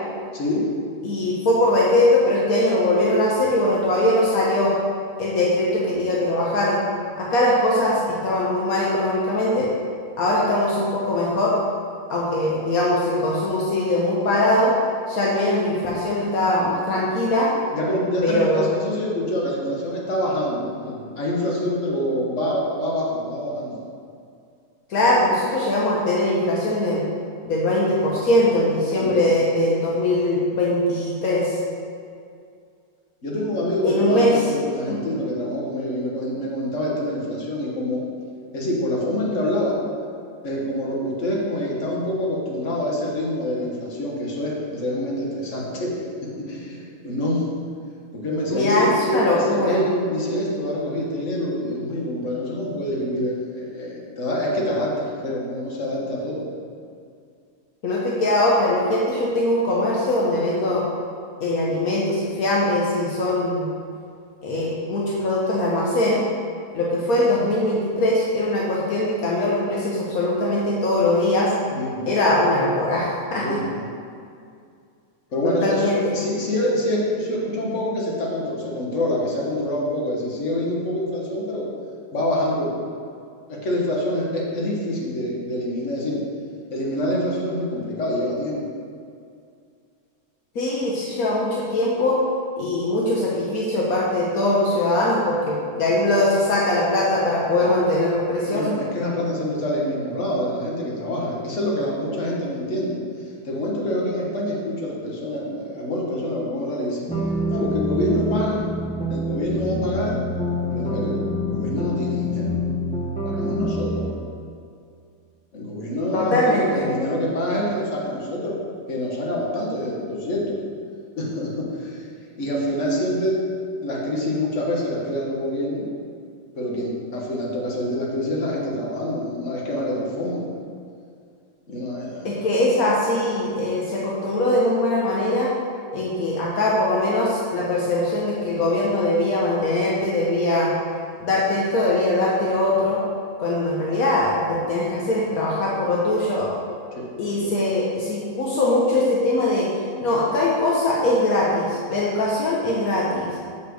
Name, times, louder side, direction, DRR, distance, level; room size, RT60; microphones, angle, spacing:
voice 1, 0.3-0.7 17.7-23.7 29.0-29.2 33.2-38.0 38.5-39.8 40.4-47.5 48.2-56.4 71.7-72.2 73.4-73.9 75.3-81.7 82.1-82.7 83.5-86.2 86.7-88.6 98.5-103.0 103.4-107.1 107.5-108.7 109.1-110.2 110.7-112.6 113.2-114.1 115.5-118.6 118.9-120.6 121.2-122.0 122.4-123.4 123.8-125.9 126.6-130.4 131.7-132.3 146.9-147.0 147.4-147.5, left 1 dB, 55° left, -4 dB, 1.8 m, -26 dB
voice 2, 1.0-4.7 5.2-6.8 7.2-9.7 10.2-11.5 12.1-14.7 15.1-17.5 18.2-18.7 24.9-27.0 27.4-31.6 33.8-34.4 34.9-35.0 48.5-49.8 57.8-60.8 61.4-63.7 64.4-66.2 66.7-71.5 72.1-73.6 75.4-76.0 90.5-92.2 92.6-98.7 116.1-116.9 132.2-135.5 135.9-140.7 141.2-143.0 143.4-146.5 147.2-149.7 150.0-153.3, left 1 dB, 75° left, -4 dB, 1.4 m, -21 dB
sound 1, 107.1-114.1, left 1 dB, 5° left, 0.8 m, -26 dB
5.9 x 5.9 x 6.4 m, 2.3 s
omnidirectional pair, 1.5 m